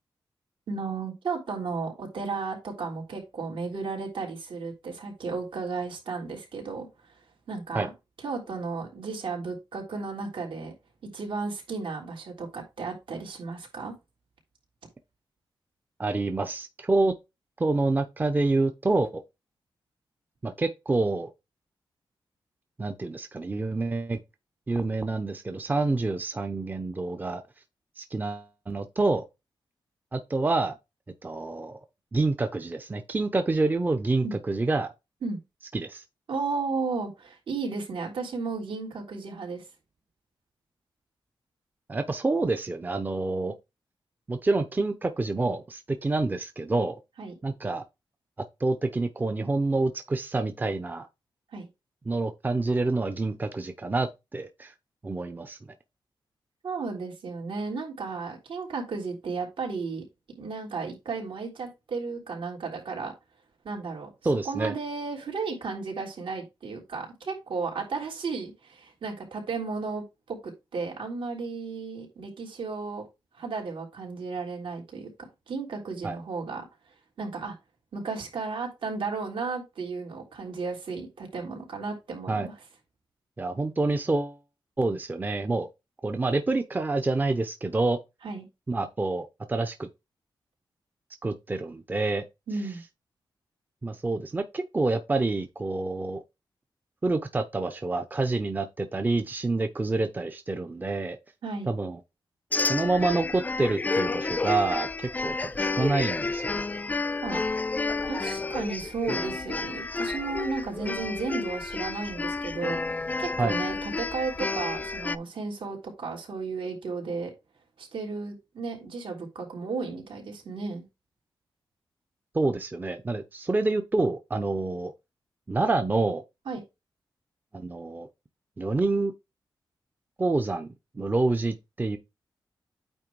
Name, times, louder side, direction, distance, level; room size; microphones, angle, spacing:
voice 1, 0.7-7.2 7.5-7.9 8.2-10.7 11.1-13.9 34.2-34.4 35.2-35.4 36.3-39.7 47.2-47.3 51.5-51.7 56.6-60.0 60.4-63.1 63.6-64.1 64.5-73.1 73.3-76.6 77.2-77.5 77.9-82.5 88.2-88.4 92.5-92.8 101.4-101.7 107.2-107.4 108.1-117.3 117.8-120.8 126.5-126.6, right 4 dB, 80° right, 3.6 m, -34 dB
voice 2, 16.0-17.1 17.6-19.2 20.4-21.3 22.8-24.2 24.7-27.4 28.0-29.2 30.1-30.8 31.2-31.8 32.1-34.9 35.7-36.0 41.9-43.5 44.3-47.0 47.4-47.8 48.6-51.1 52.1-54.7 55.0-55.6 64.2-64.7 76.0-76.2 82.3-82.5 83.4-84.4 84.8-85.7 86.0-88.0 88.7-89.9 91.2-92.2 93.8-96.2 97.0-101.2 101.7-102.0 102.7-106.7 113.4-113.6 122.3-124.9 125.5-126.2 127.5-128.1 128.6-129.1 130.2-130.7 131.0-132.0, right 3 dB, 20° right, 0.7 m, -27 dB
sound 1, 102.5-115.2, left 3 dB, 20° left, 0.3 m, -30 dB
9.0 x 3.2 x 4.7 m
wide cardioid pair, 145°, 9 cm